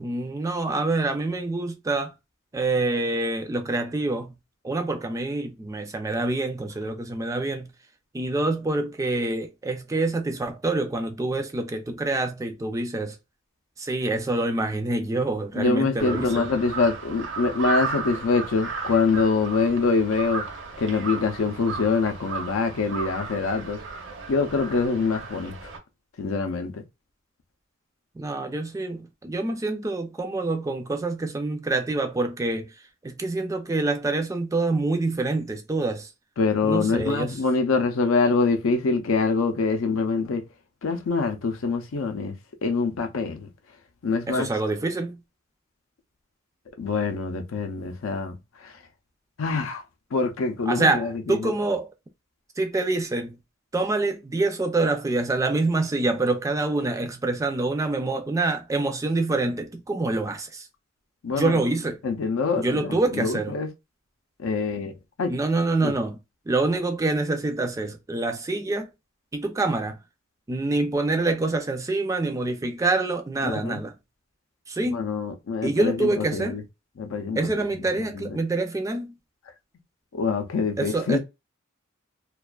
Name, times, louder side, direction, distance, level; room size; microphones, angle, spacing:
voice 1, 0.0-2.1 2.5-4.3 4.6-7.7 8.1-13.2 13.8-16.4 28.2-32.7 33.0-36.1 36.6-37.4 44.3-45.2 50.7-51.9 52.6-53.4 53.7-60.7 61.4-62.0 62.6-63.6 65.3-66.2 66.5-68.9 69.3-70.0 70.5-73.9 74.7-75.1 75.6-76.6 77.4-79.2 80.8-81.2, right 2 dB, 15° right, 0.3 m, -26 dB
voice 2, 15.6-20.4 20.8-23.8 24.3-25.7 26.2-26.8 36.4-40.4 40.8-42.4 42.6-43.5 44.0-44.5 46.8-48.7 49.4-49.8 50.1-51.5 61.2-61.6 62.0-63.7 64.4-65.3 65.8-65.9 73.4-73.8 74.9-76.6 77.0-77.5 78.1-78.3 80.1-81.2, left 4 dB, 85° left, 0.5 m, -25 dB
Crow, 16.0-25.8, right 5 dB, 65° right, 0.6 m, -35 dB
2.4 x 2.3 x 2.2 m
head